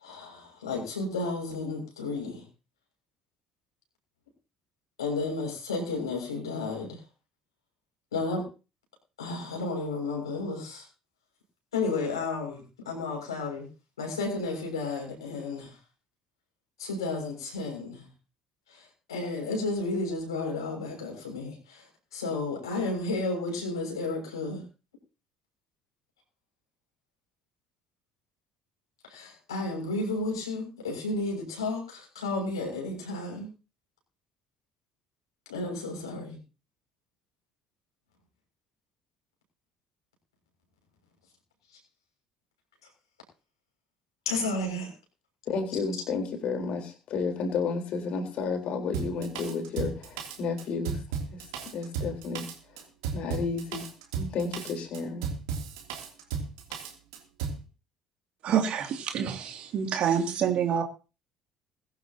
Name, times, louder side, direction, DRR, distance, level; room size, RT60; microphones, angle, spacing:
voice 1, 0.0-2.4 5.0-7.0 8.1-8.4 9.2-10.8 11.7-13.7 14.0-15.7 16.8-18.1 18.7-18.8 19.1-21.8 22.1-24.6 29.0-33.5 35.5-36.4 44.2-44.9, left 3 dB, 80° left, 1 dB, 6.5 m, -32 dB
voice 2, 45.5-51.0 51.3-51.5 51.7-52.5 53.1-53.9 54.1-55.3, left 4 dB, 55° left, 4 dB, 4.3 m, -31 dB
Drum kit, 48.9-57.6, right 6 dB, 70° right, 3.2 m, -35 dB
voice 3, 58.4-60.8, right 8 dB, 50° right, 4 dB, 2.8 m, -27 dB
21.5 x 12.0 x 3.0 m, 0.33 s
figure-of-eight pair, 55°, 2 cm